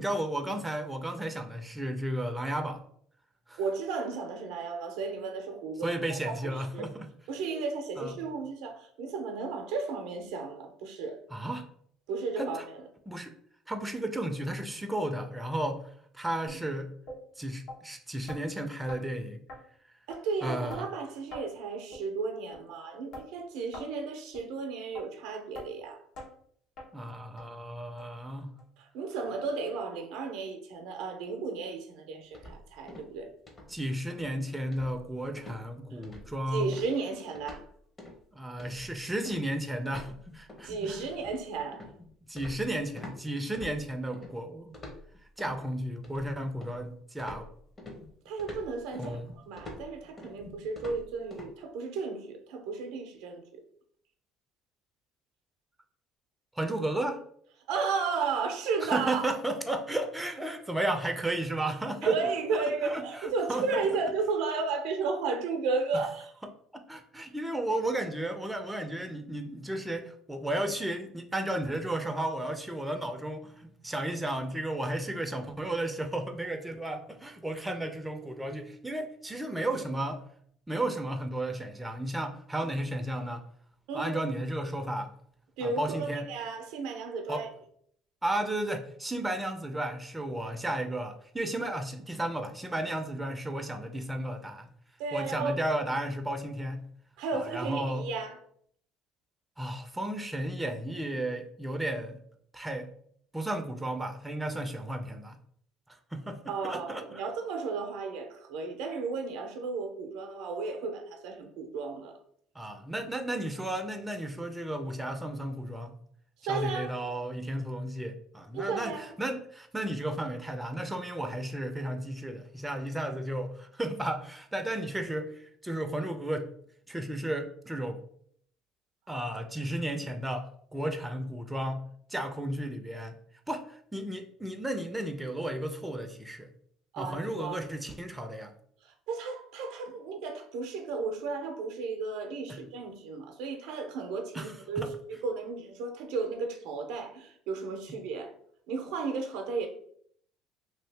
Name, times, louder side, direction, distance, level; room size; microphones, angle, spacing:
voice 1, 0.0-2.8 3.5-3.6 5.8-7.1 8.0-8.2 11.3-11.6 12.4-12.6 13.1-13.3 13.7-15.8 16.1-16.9 17.4-19.4 20.4-20.9 26.9-28.5 33.7-36.7 38.3-41.0 42.3-44.7 45.4-47.5 49.0-49.3 56.6-57.2 58.8-62.2 62.5-63.8 65.9-66.1 66.7-80.2 80.7-83.4 83.9-85.1 85.6-86.3 87.3-87.4 88.2-94.7 95.1-96.8 97.3-98.1 99.6-102.2 102.5-102.9 103.3-105.4 106.1-107.2 112.6-116.0 116.5-126.5 126.9-128.0 129.1-133.2 133.5-136.5 137.0-138.5 142.5-142.6 144.3-144.9, right 1 dB, 10° right, 0.5 m, -34 dB
voice 2, 3.6-6.9 7.3-11.2 12.1-12.8 20.1-26.0 28.8-33.3 36.5-37.6 40.6-41.9 48.2-49.2 49.5-53.6 57.7-59.2 62.0-66.3 83.9-84.2 85.6-87.5 95.0-95.6 97.2-98.4 106.5-112.1 116.4-116.9 118.5-119.1 136.9-137.6 138.8-148.3 148.7-149.7, right 4 dB, 80° right, 0.5 m, -34 dB
sound 1, 16.5-16.6 17.1-17.2 17.7-17.8 18.3-18.4 18.9-19.0 19.5-19.6 20.1-20.2 20.7-20.8 21.3-21.4 21.9-22.0 22.5-22.6 23.1-23.3 23.7-23.9 24.3-24.5 24.9-25.0 25.5-25.7 26.2-26.3 26.8-26.9 27.4-27.5 28.0-28.1 28.6-28.7 29.2-29.3, left 1 dB, 65° left, 1.1 m, -43 dB
sound 2, 32.3-33.2 33.5-33.8 34.1-34.3 34.7-35.1 35.4-35.6 36.0-36.4 36.7-37.7 38.0-38.2 38.6-43.2 43.5-44.3 44.7-45.6 46.0-46.9 47.2-51.5, left 1 dB, 30° left, 0.9 m, -46 dB
2.7 x 2.7 x 3.3 m
supercardioid pair, 85°, 0 cm